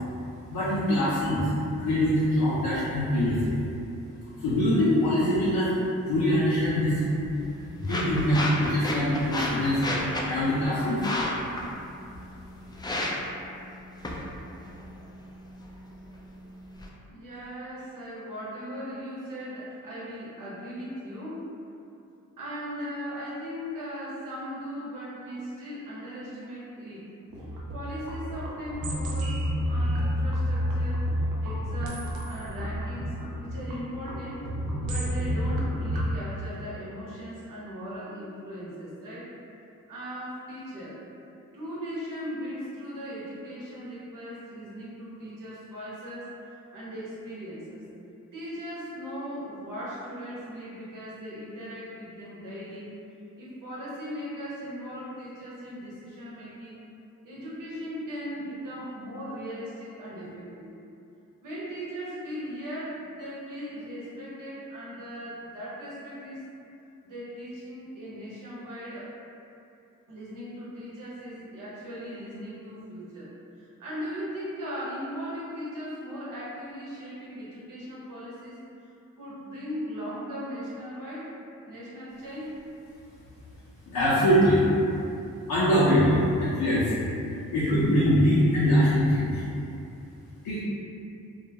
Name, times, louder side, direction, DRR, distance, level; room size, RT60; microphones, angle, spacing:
voice 1, 0.5-1.5 1.8-3.5 4.4-5.7 6.1-7.0 7.8-11.1 83.9-84.6 85.5-87.0 87.5-89.4 90.4-90.6, equal, 75° left, -9 dB, 0.6 m, -23 dB
sound 1, 6.9-16.9, left 1 dB, 15° left, 0.3 m, -34 dB
voice 2, 17.1-21.5 22.4-27.1 27.3-31.1 31.4-34.4 34.8-39.3 39.9-41.0 41.5-46.4 46.7-47.8 48.3-52.9 53.4-56.8 57.2-60.7 61.4-66.4 67.0-69.2 70.1-78.6 79.2-81.4 81.6-82.6, equal, 65° right, -7 dB, 0.9 m, -38 dB
sound 2, 27.3-36.1, equal, 85° right, 0.5 m, -30 dB
2.3 x 2.1 x 2.8 m, 2.7 s
supercardioid pair, 50°, 35 cm